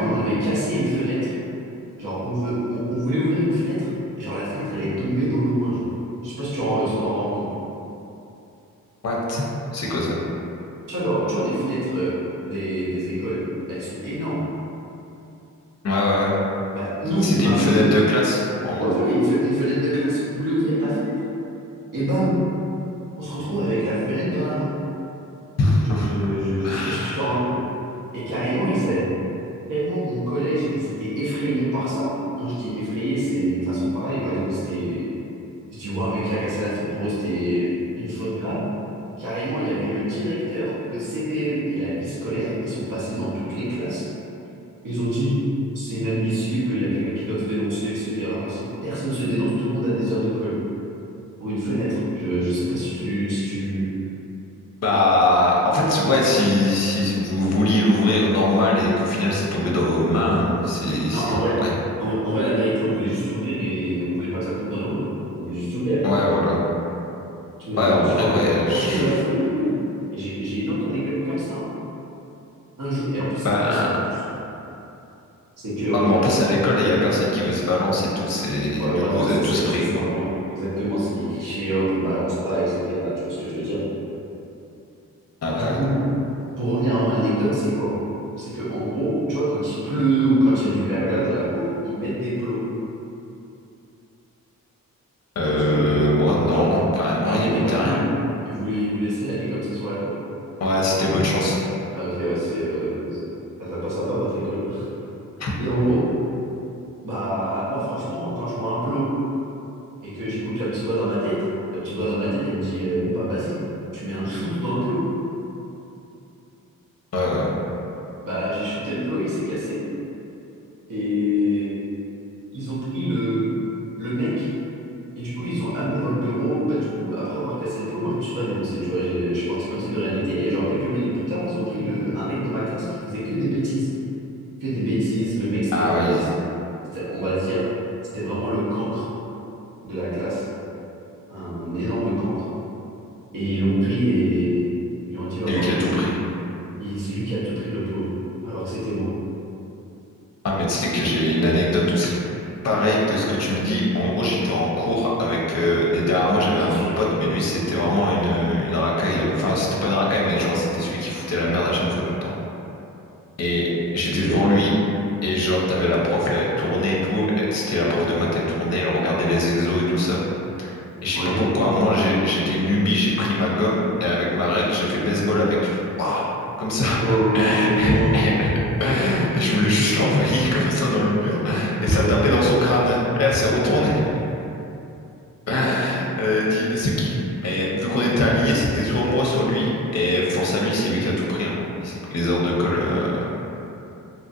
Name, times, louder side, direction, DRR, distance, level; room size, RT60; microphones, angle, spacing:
voice 1, 0.0-1.3 2.0-3.9 4.2-5.9 6.2-7.4 10.9-12.1 12.4-13.4 13.7-14.4 16.7-17.9 18.8-21.1 21.9-22.5 23.2-24.7 25.8-27.5 28.1-29.0 29.7-35.0 35.7-37.7 38.0-38.6 39.2-44.1 44.8-45.4 45.7-50.6 51.4-53.9 61.1-61.6 62.0-65.0 65.3-66.0 67.7-68.3 68.7-69.7 70.1-71.6 72.8-74.0 75.6-76.2 78.8-83.8 85.5-86.0 86.6-87.9 88.4-92.6 95.5-96.0 96.5-96.7 97.2-98.0 98.4-100.1 101.9-103.2 103.6-104.9 105.6-106.0 107.0-109.0 110.0-111.4 111.7-113.5 113.9-115.0 118.2-119.8 120.9-121.7 122.5-123.4 124.0-124.5 125.2-133.9 134.6-136.2 136.9-137.7 138.1-139.1 139.8-140.5 141.3-142.5 143.3-144.6 145.1-146.0 146.8-148.1 148.4-149.1 156.6-156.9 164.2-164.4 171.1-171.4 177.0-178.2 181.9-182.6, right 1 dB, 70° right, -11 dB, 1.0 m, -25 dB
voice 2, 9.0-10.2 15.8-16.3 17.1-18.9 25.6-26.1 26.6-27.3 54.8-61.4 61.6-61.7 66.0-66.6 67.8-69.2 73.4-73.9 75.9-78.9 79.1-79.8 85.4-85.8 95.4-98.1 100.6-101.6 105.4-105.5 117.1-117.5 135.7-136.3 145.5-146.1 150.4-152.1 152.6-162.3 163.4-163.7 163.9-164.7 165.2-170.2 170.6-176.3 176.6-177.0 177.3-178.5 178.8-184.1 185.5-187.2 187.4-193.4, left 1 dB, 50° left, -3 dB, 0.6 m, -21 dB
2.8 x 2.4 x 2.6 m, 2.8 s
wide cardioid pair, 85°, 33 cm